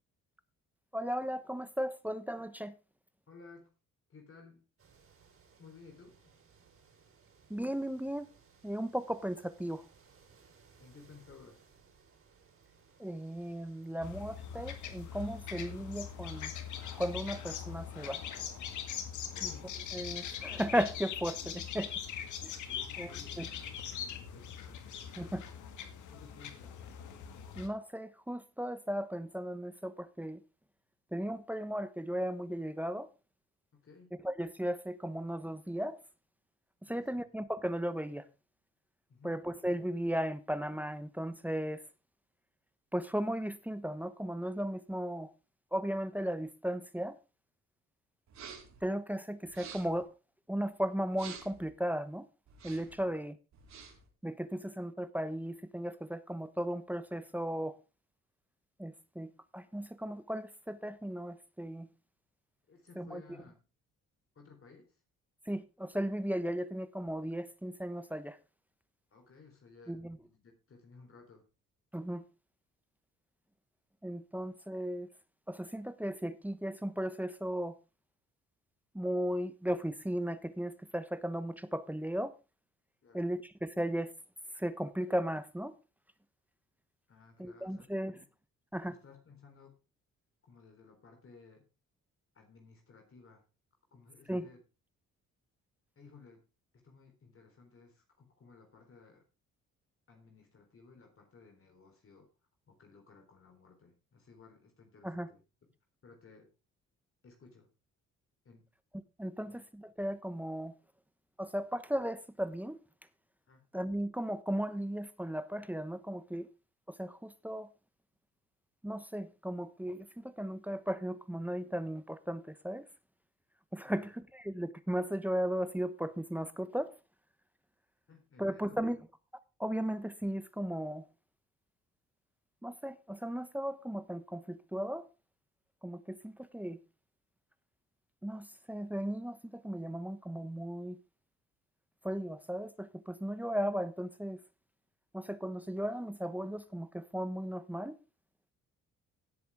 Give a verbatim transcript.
Hola, hola, ¿cómo estás? Bonita noche. Hola, ¿qué tal? Muy bien, ¿y tú? Bien, bien, bien. Eh, un poco pensativo. ¿En qué pensabas? En la muerte, en cómo se lidia con cuando una persona se va. Sí, Entonces, qué fuerte. sí, sí, Este, eso. ¿Qué te pasa? no sé, justo estaba pensando en eso porque tenía un primo al que yo era muy allegado Ok, que falleció hace como unos dos días. O sea, ya tenía tiempo que no lo veía, ujú, pero pues él vivía en Panamá, entonces pues fue muy distinto, ¿no? Como no es lo mismo, obviamente la distancia, creo que hace que sea como una forma muy complicada, ¿no? El hecho de, de que tú estés en otro país y tengas que hacer como todo un proceso, este, ay, no sé cómo, cuál es este término, este, ¿él se se me fue olvidó. a otro país? Sí, o sea, él vivía allá, ya tenía como diez quince años allá. Ok, o sea, ya, viviendo. ya, ya tenías un rato. Ujú. Entonces, o sea, siento que si aquí ya es un proceso muy de oficina, que tienes que estar sacando mucho papeleo, Claro. el hecho que sea ya es- se complica más, ¿no? Ah, claro, o sea, Entonces, tú, tú ajá, estabas pensando como desde la parte administrativa, como es sí, que, eh, híjole, esto muy interesante, es co- como la parte administrativo y la parte de negocio o que lucra con la muerte. Eso igual está ajá. interesante. Pero te escucho. En, Entonces dime. siento que era como, o sea, aparte de eso también, Ah, también como cómo lidias con la pérdida, ¿no? Como que, o sea, justo, no sé, como que siento que nunca he perdido como nadie tan importante, ¿sabes? O sea, ok. creo que lo que más he llorado ha sido por mis mascotas, ¿En pero pues serio? también, obviamente sí es como, no sé, o sea, no estaba como tan conflictuado, como que siento que, no sé, de niño siento que me llamaban como muy frío, ¿sabes? Porque pues no lloraba, entonces, no sé, cuando se lloran mis abuelos como que fue muy normal,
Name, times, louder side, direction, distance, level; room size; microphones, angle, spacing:
voice 1, 0.9-2.7 7.5-8.3 8.6-9.8 13.0-16.5 17.0-18.2 19.4-19.5 19.9-21.9 22.4-22.5 23.0-23.1 23.4-23.5 25.2-25.4 27.5-30.4 31.1-33.1 34.2-36.0 36.9-38.2 39.2-41.8 42.9-45.3 45.7-47.2 48.8-50.1 50.5-52.3 52.6-53.3 54.2-57.8 58.8-61.9 63.0-63.2 65.5-68.4 69.9-70.2 71.9-72.2 74.0-75.1 75.5-77.8 78.9-82.3 83.1-84.1 84.6-85.8 87.4-88.1 88.7-89.0 94.3-94.5 105.0-105.3 109.2-110.7 111.4-112.8 113.7-116.5 116.9-117.7 118.8-122.8 123.7-124.1 124.3-126.9 128.4-129.0 129.6-131.0 132.6-135.1 135.8-136.8 138.2-141.0 142.0-144.4 145.1-148.0, equal, 5° right, 1.0 m, -36 dB
voice 2, 3.3-3.7 4.1-4.6 5.6-6.3 10.8-11.7 19.2-19.7 22.7-25.0 26.1-26.9 33.7-34.2 36.8-37.3 39.1-39.5 53.0-53.3 62.7-63.7 64.3-65.0 69.1-71.5 83.0-83.3 87.1-88.3 88.8-89.8 90.5-91.7 92.3-93.5 93.9-94.6 96.0-96.5 96.7-99.2 100.1-102.3 102.7-105.4 106.0-106.5 107.2-107.7 108.4-108.7 109.4-109.6 113.5-113.6 123.9-124.1 128.1-128.8, left 4 dB, 45° left, 3.9 m, -57 dB
sound 1, 4.8-18.6, right 5 dB, 45° right, 5.4 m, -63 dB
sound 2, 14.0-27.7, left 8 dB, 75° left, 2.1 m, -41 dB
sound 3, 48.3-48.8 49.4-50.0 51.1-51.7 52.5-53.0 53.5-54.1, right 6 dB, 65° right, 4.6 m, -49 dB
17.0 x 7.9 x 3.6 m
cardioid pair, 90°, 30 cm